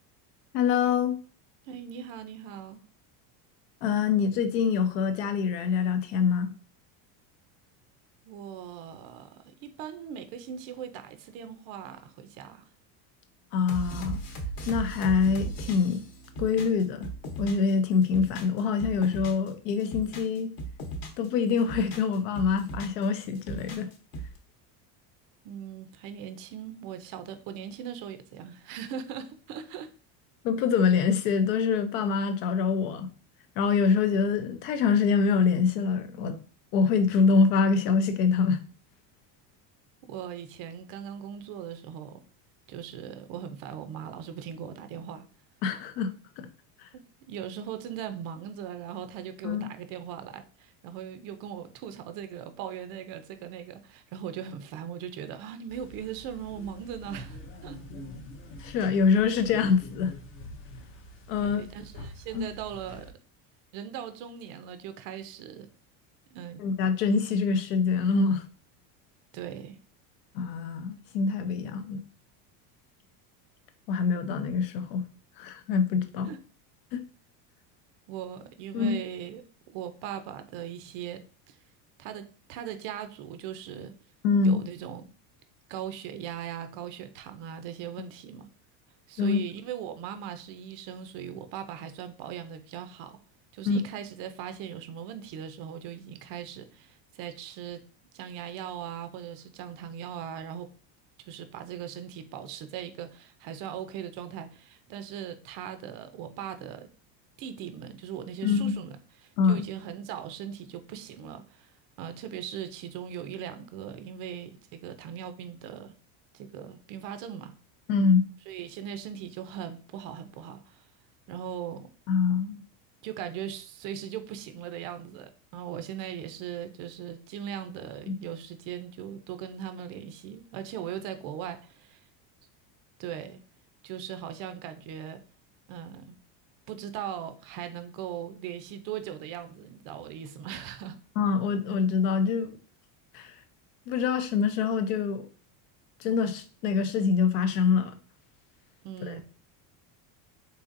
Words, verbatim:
Hello，哎，你好，你好。呃，你最近有和家里人聊聊天吗？我一般每个星期会打一次电话回家。啊，那还挺规律的，我觉得也挺频繁的。我好像有时候一个星期都不一定会跟我爸妈发消息之类的。嗯，还年轻，我小的，我年轻的时候也这样。都不怎么联系，都是爸妈找找我，然后有时候觉得太长时间没有联系了，我我会主动发个消息给他们。我以前刚刚工作的时候，就是我很烦我妈，老是不停给我打电话。有时候正在忙着，然后她就给我嗯，打一个电话来，然后又又跟我吐槽这个，抱怨那个，这个那个，然后我就很烦，我就觉得啊，你没有别的事吗？我忙着呢。是啊，有时候是这样子的。对，嗯，但是现在到了人到中年了，就开始，嗯，更加珍惜这个时间了吗？对，啊，心态不一样了，我还没有到那个时候，我也不知道。我因嗯为我爸爸的一些，他的他的家族就是有嗯那种高血压呀、高血糖啊这些问题嘛，所嗯以因为我妈妈是医生，所以我爸爸还算保养的比较好，就是一嗯开始在发现有什么问题的时候，就已经开始在吃降压药啊，或者是降糖药啊，然后就是把这个身体保持在一个还算 OK 的状态。但是他的我爸的弟弟们，就是我那些叔嗯叔们，就已嗯经很早身体就不行了，呃，特别是其中有一两个因为这个糖尿病的这个并发症嘛，嗯所以现在身体就很不好，很不好，然后啊就感觉随时就不行了的样子。然后我现在也是，就是尽量的有时间就多跟他们联系，而且我又在国外，对，就是好像感觉，嗯，不知道还能够联系多久的样子，你知道我的意思吗？嗯，我我知道，就不知道什么时候就真的是那个事情就发生了。对，嗯，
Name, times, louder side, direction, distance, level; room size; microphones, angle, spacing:
voice 1, 0.5-1.2 3.8-6.5 13.5-14.2 14.7-16.0 16.4-17.1 17.4-20.5 21.2-23.9 30.4-33.1 33.6-36.4 36.7-38.6 45.6-46.5 46.8-46.9 49.4-49.7 58.6-60.1 61.3-61.6 62.3-62.5 66.6-68.5 70.3-72.0 73.9-75.0 75.4-76.3 76.9-77.0 78.7-79.0 84.2-84.6 89.2-89.4 93.7-93.8 108.4-108.8 109.4-109.7 117.9-118.3 122.1-122.6 128.1-128.2 141.2-142.5 143.1-143.4 143.9-145.2 146.0-148.0 149.0-149.2, left 5 dB, 80° left, 0.7 m, -25 dB
voice 2, 1.6-2.8 8.2-12.6 25.4-29.9 40.0-42.2 42.7-45.3 47.3-57.8 61.4-63.1 63.7-65.7 66.3-66.7 69.3-69.8 76.3-76.4 78.1-81.6 82.0-83.9 84.4-85.1 85.7-88.5 89.1-93.2 93.5-97.8 98.1-100.7 101.2-106.9 107.4-108.9 109.2-115.9 116.3-117.5 118.5-120.9 121.3-121.9 123.0-132.1 133.0-133.4 133.8-135.2 135.7-136.1 136.7-141.0 148.8-149.2, right 9 dB, 45° right, 0.4 m, -39 dB
hip hop beat, 13.7-17.7 18.0-19.5 19.8-21.3 21.6-23.0 23.3-24.4, right 3 dB, 45° left, 0.9 m, -37 dB
sound 1, 55.7-63.1, left 1 dB, 30° left, 0.4 m, -45 dB
4.0 x 2.8 x 2.5 m
supercardioid pair, 140°, 49 cm